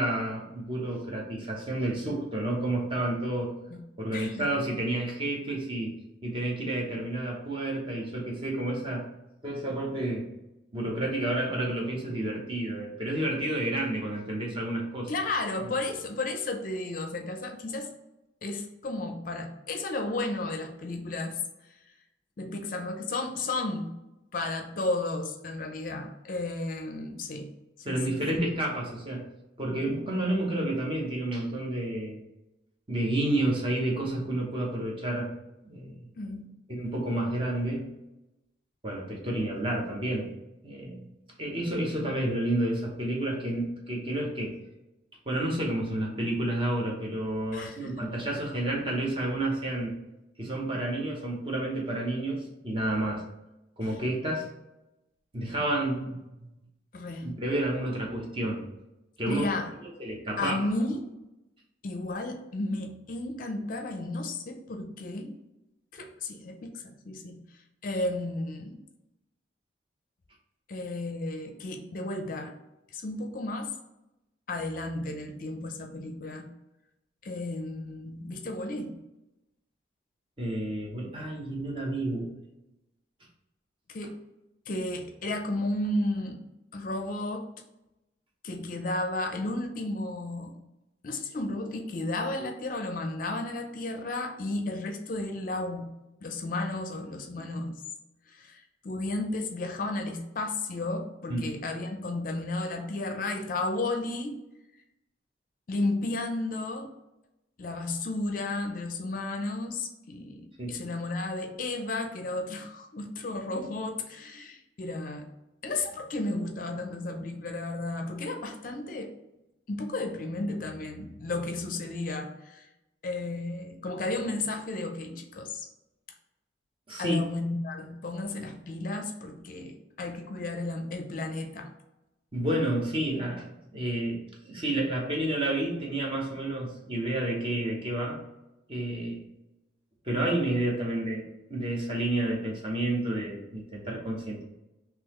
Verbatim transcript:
burocratización del susto, ¿no? Cómo estaban todos organizados y tenían jefes y, y tenían que ir a determinada puerta y yo qué sé, como esa, toda esa parte burocrática, ahora, ahora que lo pienso es divertido, ¿eh? Pero es divertido de grande cuando entendés algunas cosas. Claro, por eso, por eso te digo, o sea, casa- quizás es como para... Eso es lo bueno de las películas de Pixar, porque son, son para todos en realidad. Eh, sí, sí, Pero en sí, diferentes sí. capas, o sea, porque Buscando a Nemo creo que también tiene un montón de, de guiños ahí, de cosas que uno puede aprovechar eh, Mm. un poco más grande. Bueno, Toy Story ni hablar también. Eh, eh, eso, eso también es lo lindo de esas películas, que, que, que no es que, bueno, no sé cómo son las películas de ahora, pero así un pantallazo general, tal vez algunas sean, si son para niños, son puramente para niños y nada más. Como que estas dejaban Re. prever alguna otra cuestión, que a uno Mira, se le a escapaba. mí igual me encantaba y no sé por qué. Creo, sí, es de Pixar, sí, sí. Em, eh, que de vuelta es un poco más adelante en el tiempo esa película. Em, ¿viste Wall-E? Eh, bueno, ay, no la vi. Que, que era como un robot que quedaba, el último, no sé si era un robot que quedaba en la Tierra o lo mandaban a la Tierra y el resto de la- los humanos o los humanos pudientes viajaban al espacio porque Mm. habían contaminado la Tierra y estaba Wall-E limpiando la basura de los humanos y, y Sí. se enamoraba de Eva, que era otro, otro robot. Era... No sé por qué me gustaba tanto esa película, la verdad, porque era bastante, un poco deprimente también lo que sucedía. Eh, como que había un mensaje de, ok, chicos, a la Sí, humanidad, pónganse las pilas porque hay que cuidar el, am- el planeta. bueno, sí, ah, eh, sí, la, la peli no la vi, tenía más o menos idea de qué, de qué va, eh, pero hay una idea también de, de esa línea de pensamiento, de, de intentar concientizar.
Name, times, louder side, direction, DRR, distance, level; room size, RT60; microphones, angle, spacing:
voice 1, 0.0-3.5 4.0-5.9 6.2-9.0 9.4-10.3 10.7-15.1 15.6-15.7 27.8-29.2 29.6-32.2 32.9-35.3 35.6-36.0 36.7-37.9 38.8-40.3 40.6-41.0 41.4-44.6 45.3-49.9 50.4-53.2 53.8-54.5 55.3-56.2 57.2-58.6 59.2-59.5 59.8-60.6 80.4-82.3 101.3-101.5 110.6-110.8 126.9-127.2 132.3-133.5 133.7-138.2 138.7-139.2 140.0-141.2 141.5-144.4, right 1 dB, 30° right, -2 dB, 0.8 m, -30 dB
voice 2, 4.1-4.5 15.1-17.9 18.4-21.4 22.4-23.9 24.3-27.5 27.9-28.4 36.2-36.5 47.5-48.2 53.8-53.9 56.9-57.3 59.3-59.7 60.4-61.0 61.8-65.3 65.9-67.4 67.8-68.8 70.7-72.5 72.9-73.7 74.5-76.5 77.2-78.9 83.9-84.2 84.7-86.4 86.7-87.5 88.4-90.6 91.0-95.9 96.2-97.8 98.3-104.4 105.7-106.9 107.6-115.3 115.6-119.1 119.7-122.7 123.0-125.7 127.0-131.7, left 2 dB, 45° left, 4 dB, 0.4 m, -33 dB
3.8 x 2.8 x 3.0 m, 0.94 s
head